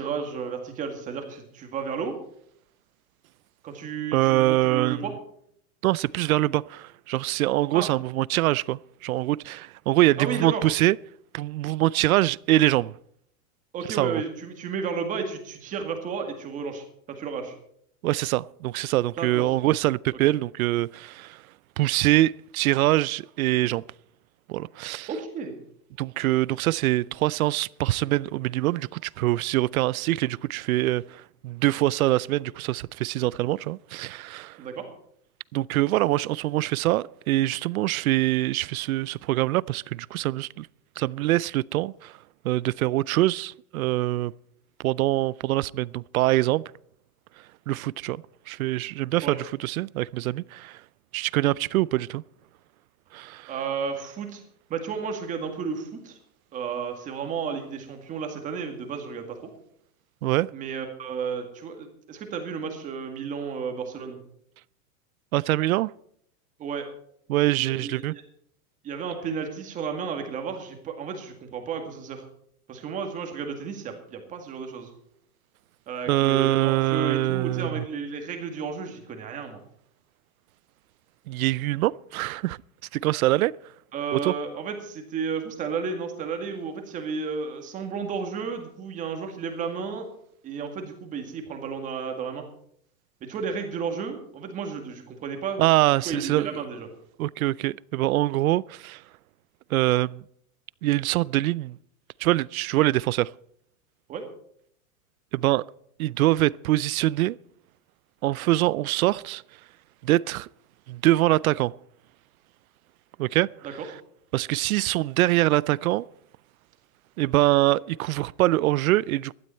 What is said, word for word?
tirage vertical, c'est-à-dire que tu vas vers le haut quand tu, tu montes le, le Euh... poids? Non, c'est plus vers le bas. Genre, c'est en gros, c'est un Ah, mouvement de tirage, quoi. Genre, en gros, tu- en gros, il y a ah des oui, mouvements de d'accord, ok. poussée, pou- mouvement de tirage et les jambes. Ok, C'est ouais, ça, en gros. ouais, tu, tu mets vers le bas et tu, tu tires vers toi et tu relâches. Enfin, tu l'arraches. Ouais, c'est ça. Donc, c'est ça. Donc, euh, en D'accord, gros, c'est ça le ok. P P L. Donc, euh, poussée, tirage et jambes. Voilà. Ok. Donc, euh, donc ça, c'est trois séances par semaine au minimum. Du coup, tu peux aussi refaire un cycle et du coup, tu fais euh, deux fois ça la semaine. Du coup, ça, ça te fait six entraînements, tu vois. D'accord. Donc euh, voilà, moi je- en ce moment je fais ça et justement je fais je fais ce, ce programme-là parce que du coup ça me ça me laisse le temps euh, de faire autre chose euh, pendant pendant la semaine. Donc par exemple le foot, tu vois. Je fais j'aime bien faire du Ouais. foot aussi avec mes amis. Tu t'y connais un petit peu ou pas du tout? Euh, foot. Bah, tu vois, moi, je regarde un peu le foot. Euh, c'est vraiment la Ligue des Champions. Là, cette année, de base, je regarde pas trop. Ouais. Mais, euh, tu vois, est-ce que tu as vu le match euh, Milan-Barcelone? Inter Milan? Ouais. Ouais, Il y, a- j'ai je l'ai il vu. y- il y avait un penalty sur la main avec la V A R. j'ai pas... En fait, je comprends pas à quoi ça sert. Parce que moi, tu vois, je regarde le tennis, il n'y a, il y a pas ce genre de choses. Euh, avec le, le hors-jeu et tout, tu sais, Euh... avec les, les règles du hors-jeu, j'y connais rien, moi. Il y a eu une main? C'était quand ça allait? Retour? Euh, en fait, c'était, euh, je crois que c'était à l'aller, non, c'était à l'aller où en fait il y avait euh, semblant d'hors-jeu. Du coup, il y a un joueur qui lève la main et en fait, du coup, bah, ici, il prend le ballon dans la, dans la main. Mais tu vois, les règles de l'heurs-jeu, en fait, moi, je, je comprenais pas Ah, pourquoi c'est il c'est levait là. la main déjà. Ok, ok. Eh ben, en gros, euh, il y a une sorte de ligne. Tu vois les, tu vois les défenseurs? Ouais, Eh ben, ils doivent être positionnés en faisant en sorte d'être devant l'attaquant. Ok? d'accord. Parce que s'ils sont derrière l'attaquant, eh ben, ils couvrent pas le hors-jeu et du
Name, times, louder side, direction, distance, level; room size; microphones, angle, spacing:
voice 1, 0.0-2.2 3.6-5.1 7.7-7.9 10.2-10.7 13.7-17.6 19.2-19.6 25.1-25.6 34.6-34.9 49.2-49.4 53.5-54.4 54.7-56.2 56.5-59.5 60.5-64.2 66.6-66.9 67.6-68.2 68.8-72.3 72.7-74.9 75.9-79.6 83.9-90.1 90.4-92.4 93.2-95.6 96.0-96.9 104.1-104.3 113.6-113.9, right 5 dB, 15° right, 2.0 m, -32 dB
voice 2, 4.1-5.0 5.8-11.0 11.3-12.9 14.0-14.2 18.0-21.4 21.8-23.8 24.5-25.1 26.0-34.6 35.5-40.7 41.0-42.1 42.4-44.3 44.8-46.6 47.7-50.8 51.1-52.2 53.1-53.5 60.2-60.5 65.3-65.9 67.3-68.1 76.1-77.8 81.3-82.6 82.9-83.5 84.1-84.3 95.6-96.5 97.2-99.0 99.7-100.2 100.8-101.8 102.2-103.3 105.3-105.6 106.0-107.4 108.2-109.4 110.0-110.5 110.9-111.7 113.2-113.5 114.3-116.1 117.2-119.3, right 16 dB, 75° right, 0.6 m, -24 dB
16.0 x 12.5 x 4.4 m
supercardioid pair, 175°, 43 cm